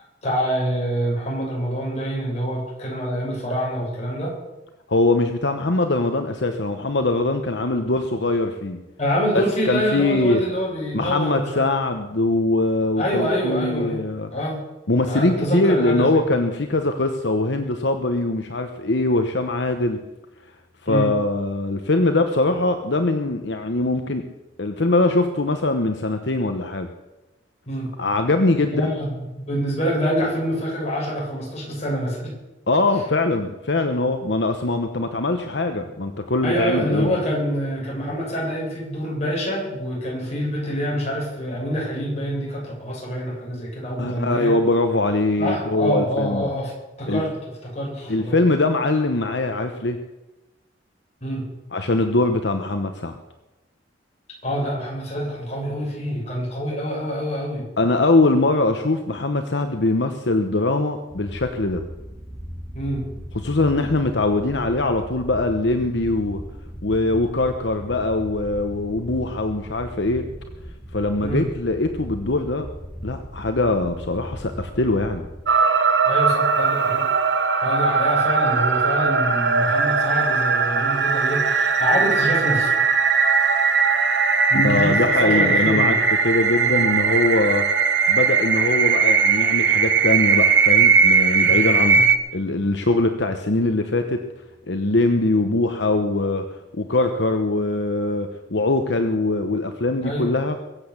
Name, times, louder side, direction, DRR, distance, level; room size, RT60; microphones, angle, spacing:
voice 1, 0.2-4.3 9.0-11.7 13.0-14.6 15.1-16.2 20.9-21.1 27.7-27.9 28.7-32.3 36.4-44.6 45.4-46.7 47.0-47.3 47.6-48.4 51.2-51.4 54.4-57.6 62.7-63.1 71.2-71.5 76.0-77.0 77.6-82.7 84.5-85.9 86.6-86.8 91.4-91.6 91.9-92.0 100.0-100.3, equal, 40° left, -3 dB, 7.4 m, -26 dB
voice 2, 4.9-8.8 9.3-10.4 10.9-14.3 14.9-20.0 20.8-24.2 24.6-26.9 28.0-29.0 32.7-37.1 44.0-46.5 47.1-47.2 48.1-50.0 51.7-53.2 57.8-61.8 63.3-66.4 66.8-70.2 70.9-72.7 73.0-75.3 84.6-85.9 86.2-87.7 88.1-92.0 92.3-94.2 94.7-96.4 96.7-100.6, left 2 dB, 75° left, 6 dB, 1.0 m, -22 dB
sound 1, 61.1-75.4, equal, 15° right, 3.7 m, -38 dB
sound 2, 75.5-92.2, right 5 dB, 90° right, 1.3 m, -19 dB
22.5 x 8.2 x 7.3 m, 1.0 s
head